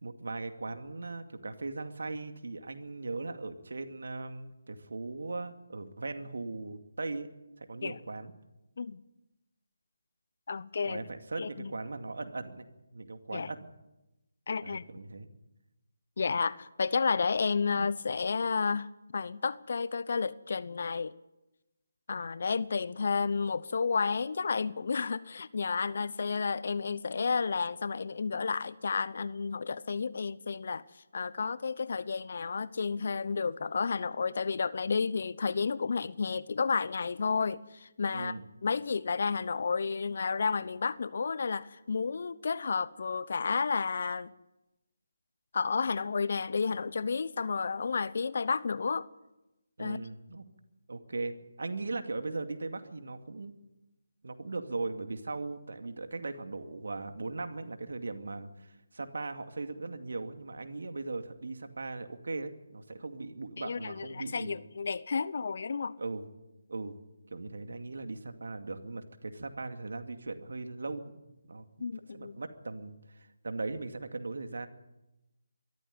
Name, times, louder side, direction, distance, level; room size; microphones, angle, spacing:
voice 1, 0.0-7.3 7.6-8.3 10.8-12.6 12.9-13.7 14.6-15.3 38.1-38.4 49.8-50.4 50.9-53.5 54.2-64.6 66.0-66.3 66.7-67.0 67.3-71.2 71.5-71.7 72.1-74.7, right 3 dB, 65° right, 2.4 m, -39 dB
voice 2, 10.5-11.0 11.4-11.7 13.3-13.5 14.5-14.9 16.2-21.1 22.1-30.8 31.1-44.3 45.5-49.1 49.8-50.0 63.6-65.9 71.8-72.4, left 5 dB, 55° left, 0.9 m, -31 dB
23.0 x 14.0 x 9.6 m
figure-of-eight pair, 150°, 0 cm